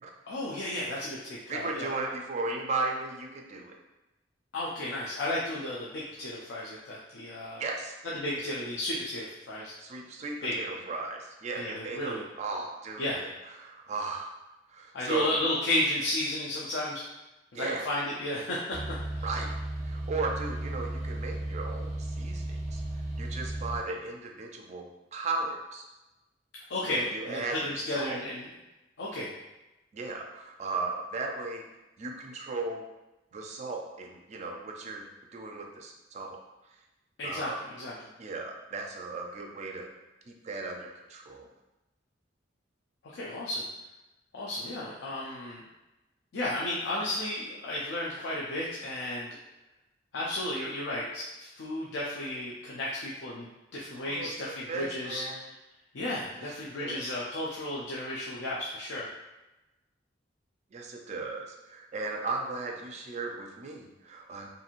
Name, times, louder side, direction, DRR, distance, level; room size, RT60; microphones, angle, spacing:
voice 1, 0.3-1.9 4.5-7.6 8.2-9.7 10.4-10.6 11.6-12.2 13.0-13.2 14.9-17.0 17.5-18.8 19.1-19.3 26.7-28.5 29.0-29.3 37.2-37.9 43.1-43.7 44.3-45.6 46.3-49.3 50.1-55.2 55.9-59.1, left 1 dB, 70° left, -6 dB, 0.4 m, -33 dB
voice 2, 1.5-3.8 7.6-8.0 9.8-13.3 13.6-14.4 14.7-15.3 17.5-17.9 19.2-19.5 19.8-22.8 23.2-25.8 26.9-28.2 29.9-31.6 32.0-32.8 33.3-35.1 35.3-36.4 37.2-37.6 38.2-39.9 40.3-41.5 54.0-54.3 54.7-55.4 56.4-56.5 56.8-57.0 60.7-64.5, right 3 dB, 35° right, 2 dB, 0.4 m, -36 dB
generator rumble, 18.7-23.8, right 1 dB, 5° right, 0.7 m, -35 dB
2.9 x 2.6 x 2.4 m, 1.0 s
head